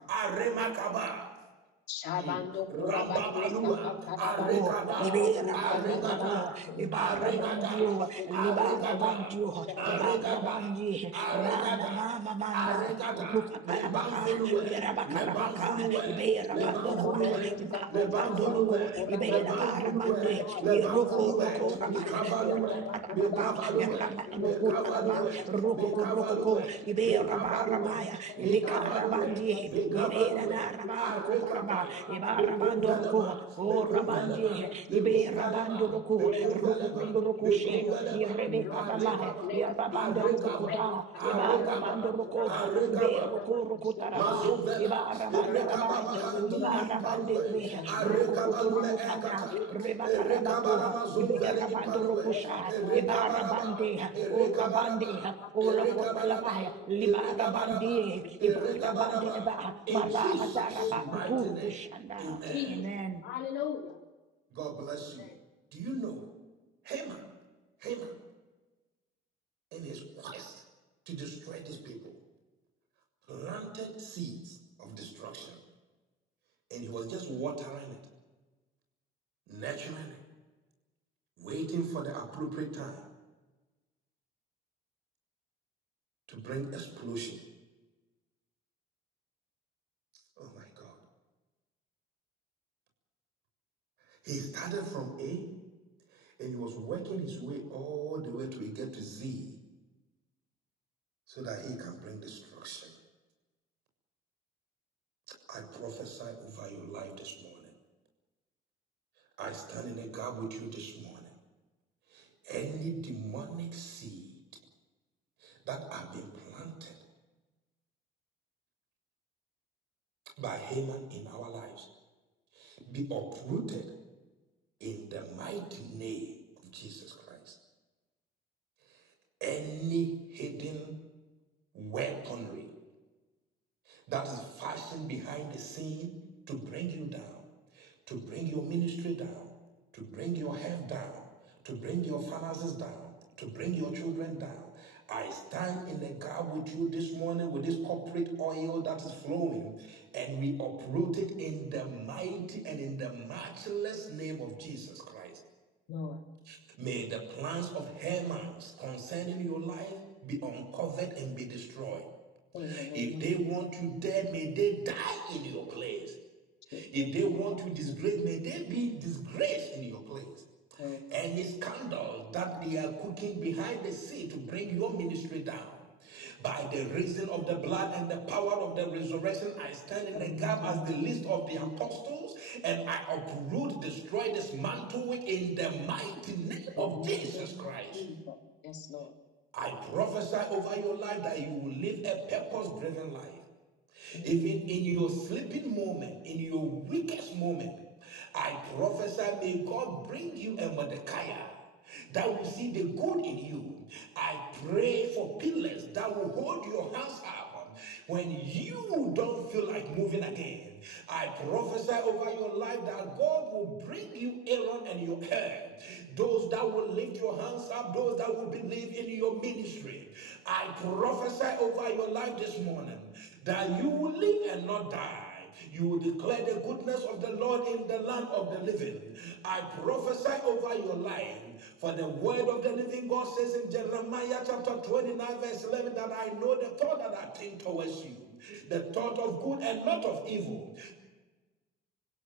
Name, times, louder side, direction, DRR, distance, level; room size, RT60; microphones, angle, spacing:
voice 1, 0.1-1.3 2.2-2.4 2.7-3.9 4.2-5.3 5.5-6.6 6.9-7.9 8.3-9.3 9.8-10.7 11.1-12.1 12.5-16.2 16.5-17.5 17.9-22.9 23.1-24.1 24.4-25.4 25.7-26.7 27.0-28.0 28.3-29.4 29.7-30.6 31.0-32.1 32.3-33.3 33.7-34.6 34.9-35.8 36.2-37.1 37.4-38.4 38.7-39.5 39.9-40.8 41.2-42.1 42.4-43.3 44.1-45.0 45.3-47.5 47.9-49.6 50.0-52.3 52.7-53.9 54.1-55.2 55.6-56.7 57.0-58.1 58.4-59.5 59.9-61.7 62.2-62.8 64.5-65.3 65.7-66.3 66.8-67.2 67.8-68.2 69.7-70.6 71.1-72.1 73.3-75.6 76.7-78.0 79.5-80.2 81.4-83.0 86.3-87.4 90.4-90.9 94.2-95.4 96.2-99.5 101.3-102.9 105.5-107.7 109.4-111.3 112.1-114.3 115.4-116.9 120.4-121.9 122.5-123.8 124.8-126.3 126.7-127.6 129.4-130.9 131.7-132.7 133.9-136.1 136.5-137.4 137.7-139.5 139.9-141.2 141.6-143.1 143.4-155.3 156.5-162.0 162.6-166.1 166.7-170.3 170.7-188.0 189.5-193.4 193.9-240.9, right 6 dB, 80° right, 4 dB, 7.0 m, -34 dB
voice 2, 1.9-6.9 7.2-7.6 8.2-9.2 9.4-10.0 16.6-19.7 20.0-23.8 24.3-26.5 26.7-26.9 27.3-27.4 27.8-28.9 29.2-30.2 30.8-31.7 31.9-32.4 33.8-34.3 34.6-34.7 35.0-36.0 36.2-36.5 36.9-37.4 37.7-38.0 38.4-41.0 41.4-43.6 44.0-44.7 45.3-49.2 49.5-49.7 50.1-50.3 51.3-51.8 52.3-53.0 53.7-54.6 55.1-56.0 56.3-56.8 58.8-61.4 62.5-62.9 63.2-64.0 65.2-65.3 155.9-156.2 162.5-163.5 166.7-167.6 167.8-168.0 170.8-171.2 180.2-181.7 186.8-188.4 188.6-189.1 194.1-194.7, left 7 dB, 85° left, 3 dB, 3.3 m, -39 dB
voice 3, 4.5-22.6 22.9-37.8 38.1-46.1 46.4-58.5 58.8-62.4 62.7-63.2, right 6 dB, 45° right, 7 dB, 2.3 m, -33 dB
27.5 x 16.5 x 7.9 m, 1.2 s
cardioid pair, 110°, 17 cm